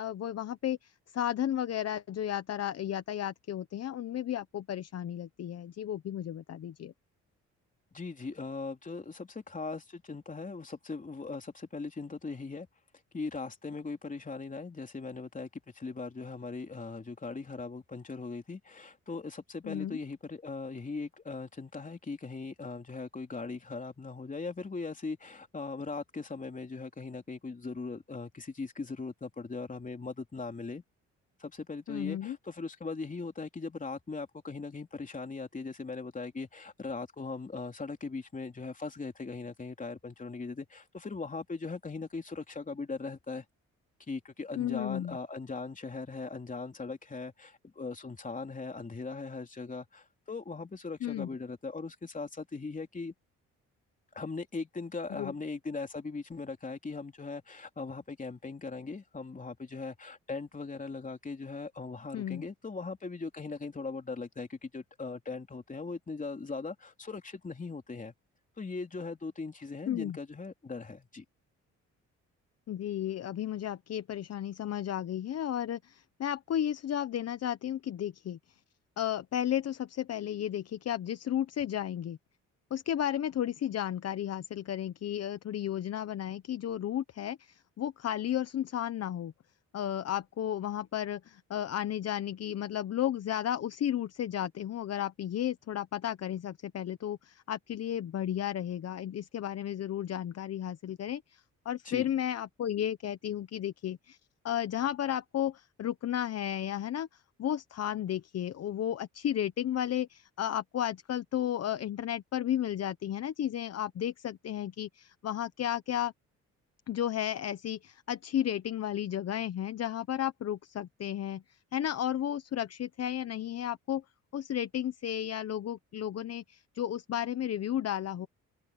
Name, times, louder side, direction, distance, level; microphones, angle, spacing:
voice 1, 0.0-6.9 19.6-20.0 31.9-32.4 44.6-45.2 51.0-51.3 55.1-55.3 62.1-62.4 69.9-70.2 72.7-78.4 79.0-82.2 82.7-89.3 89.7-104.2 104.4-116.1 116.9-121.4 121.7-124.0 124.3-128.3, left 11 dB, 55° left, 1.0 m, -33 dB
voice 2, 7.9-12.7 13.1-30.8 31.4-43.4 44.1-53.1 54.1-68.1 68.6-71.2 101.8-102.0, left 4 dB, 25° left, 3.4 m, -39 dB
cardioid pair, 90°, 30 cm